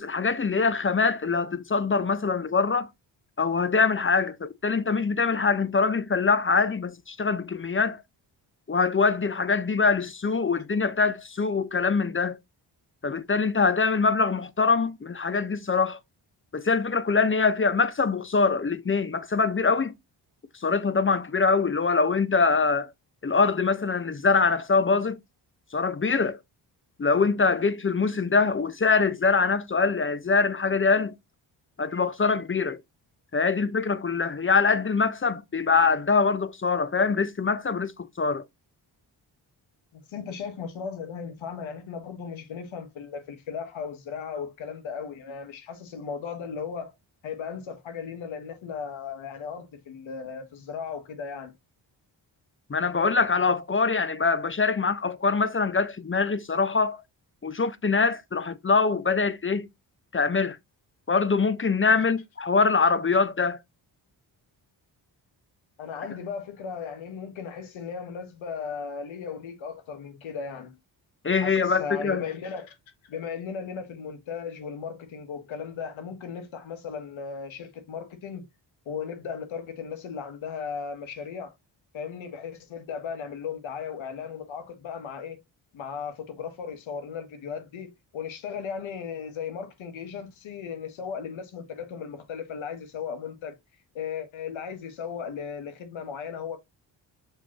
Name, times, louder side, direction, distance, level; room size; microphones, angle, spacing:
voice 1, 0.0-2.9 3.4-8.0 8.7-12.4 13.0-16.0 16.5-19.9 20.6-22.9 23.2-25.2 25.7-26.4 27.0-31.1 31.8-32.8 33.3-38.4 52.7-57.0 57.4-59.7 60.1-60.6 61.1-63.6 71.2-72.2, left 4 dB, 25° left, 0.7 m, -24 dB
voice 2, 40.1-46.9 47.2-51.5 61.9-62.0 65.8-70.8 71.4-72.8 73.0-78.5 78.8-81.5 81.9-85.4 85.7-93.5 93.9-96.6, left 6 dB, 90° left, 1.5 m, -36 dB
6.7 x 5.0 x 2.9 m
cardioid pair, 70°, 46 cm